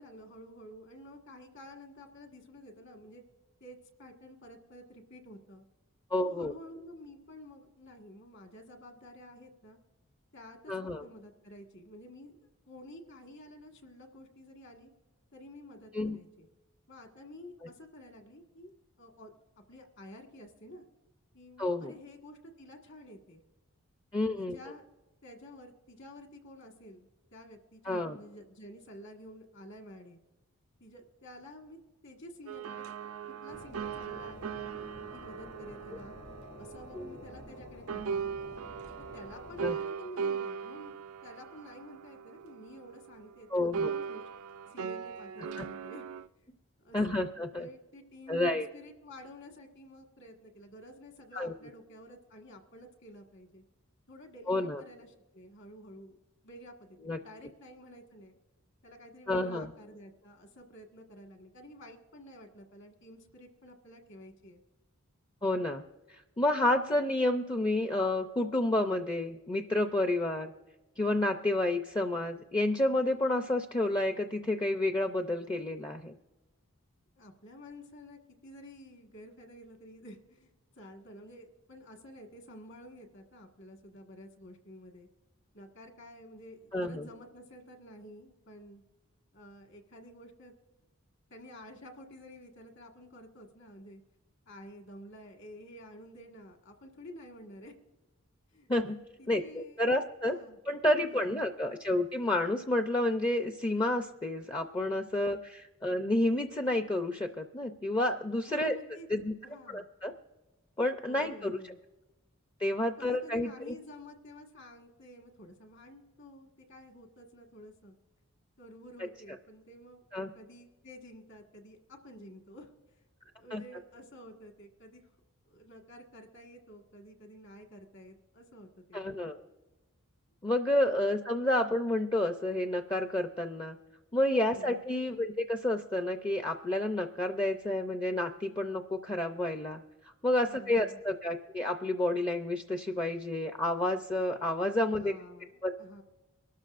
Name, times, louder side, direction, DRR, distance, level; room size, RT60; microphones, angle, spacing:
voice 1, 0.0-3.2 3.6-5.6 6.2-9.8 10.3-14.9 15.3-16.5 16.9-18.7 19.0-19.3 19.7-20.8 21.3-23.4 24.1-24.9 25.2-30.2 30.8-31.8 32.0-32.8 33.4-36.2 36.6-38.5 39.1-44.2 44.7-46.1 46.8-53.6 54.1-58.4 58.8-64.6 77.2-85.1 85.5-88.8 89.3-90.5 91.3-94.0 94.5-97.7 98.5-99.9 100.3-100.6 101.1-101.4 105.1-105.3 108.5-109.1 109.4-109.9 111.0-111.8 113.0-118.0 118.6-120.0 120.3-123.0 123.4-125.1 125.4-129.0 134.5-134.8 140.4-141.0 144.9-146.0, equal, 55° left, 3 dB, 1.6 m, -51 dB
voice 2, 6.1-6.5 10.7-11.1 15.9-16.2 21.6-21.9 24.1-24.6 27.9-28.2 37.0-37.1 39.6-39.7 43.5-43.9 45.6-45.7 46.9-47.7 48.3-48.7 51.3-51.5 54.5-54.8 57.0-57.2 59.3-59.7 65.4-65.8 66.1-70.5 71.0-76.1 86.7-87.1 98.7-99.0 99.3-100.4 100.7-108.8 109.1-109.3 109.7-110.1 110.8-111.6 112.6-113.7 120.1-120.3 123.5-123.6 128.9-129.4 130.4-133.8 134.1-139.8 140.2-145.1 145.6-145.7, left 1 dB, 20° left, 6 dB, 0.5 m, -30 dB
sound 1, 32.5-37.6 37.9-43.3 43.7-46.3, right 6 dB, 75° right, 0.4 m, -39 dB
sound 2, 33.5-39.8, left 2 dB, 70° left, 2.4 m, -50 dB
23.5 x 13.0 x 2.5 m, 1.1 s
head